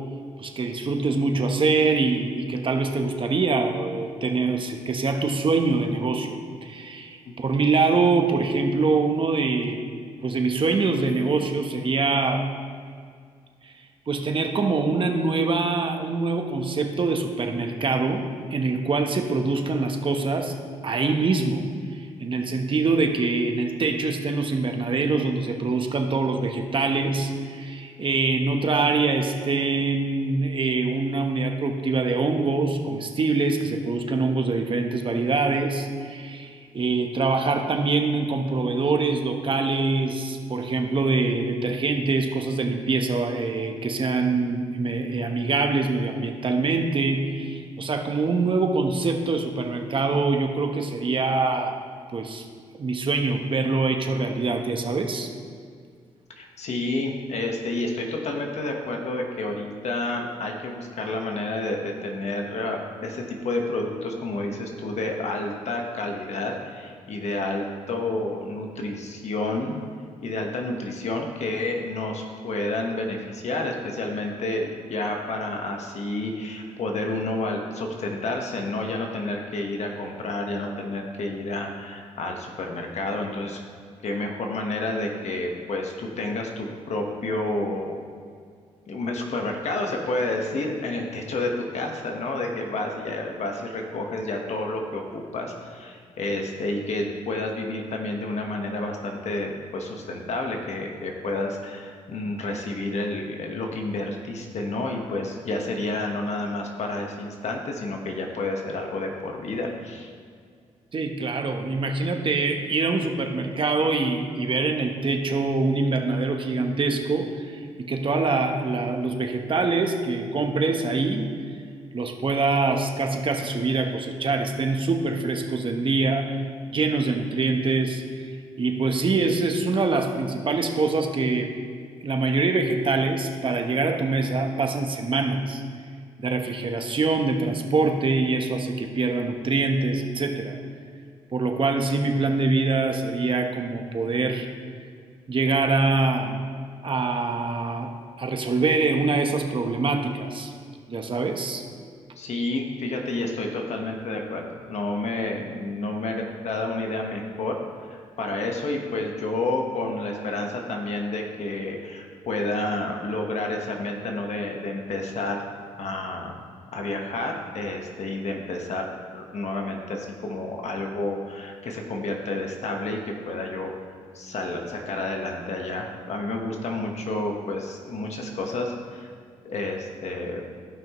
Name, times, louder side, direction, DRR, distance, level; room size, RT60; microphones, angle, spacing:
voice 1, 0.4-9.8 10.2-12.4 13.6-13.7 14.1-18.2 18.5-20.5 20.8-21.7 21.9-51.8 52.1-52.4 52.8-55.3 110.9-121.3 121.9-126.4 126.7-131.5 132.0-135.6 136.2-140.5 141.3-144.5 145.3-146.4 146.8-147.9 148.2-150.5 150.9-151.6, right 3 dB, 45° right, 4 dB, 1.0 m, -24 dB
voice 2, 56.4-69.8 70.2-83.6 84.0-88.0 88.9-110.1 152.2-165.4 165.8-166.4 166.7-168.8 169.1-173.7 174.1-179.1 179.4-180.4, left 2 dB, 65° left, 2 dB, 1.3 m, -30 dB
14.5 x 5.7 x 3.1 m, 2.1 s
cardioid pair, 70°, 12 cm